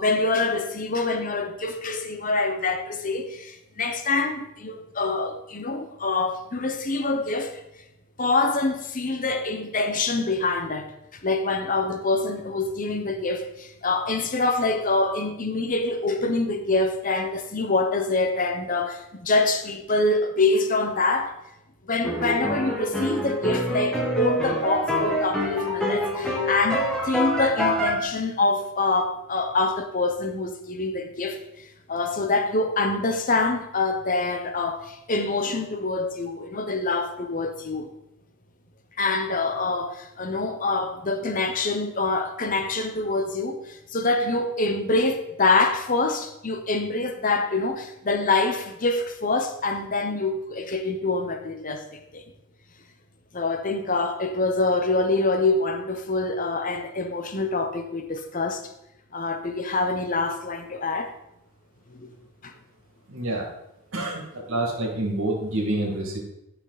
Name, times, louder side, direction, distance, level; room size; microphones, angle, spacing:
voice 1, 0.0-7.6 8.2-10.9 11.2-21.3 21.9-31.4 31.9-37.9 39.0-51.8 52.1-52.2 53.3-58.6 59.1-61.1 61.9-62.0 62.4-62.5, left 3 dB, 35° left, 0.9 m, -25 dB
sound 1, 22.0-28.0, equal, 5° left, 1.5 m, -26 dB
voice 2, 63.1-63.5 63.9-66.2, right 1 dB, 65° right, 2.4 m, -27 dB
11.5 x 6.0 x 4.2 m
head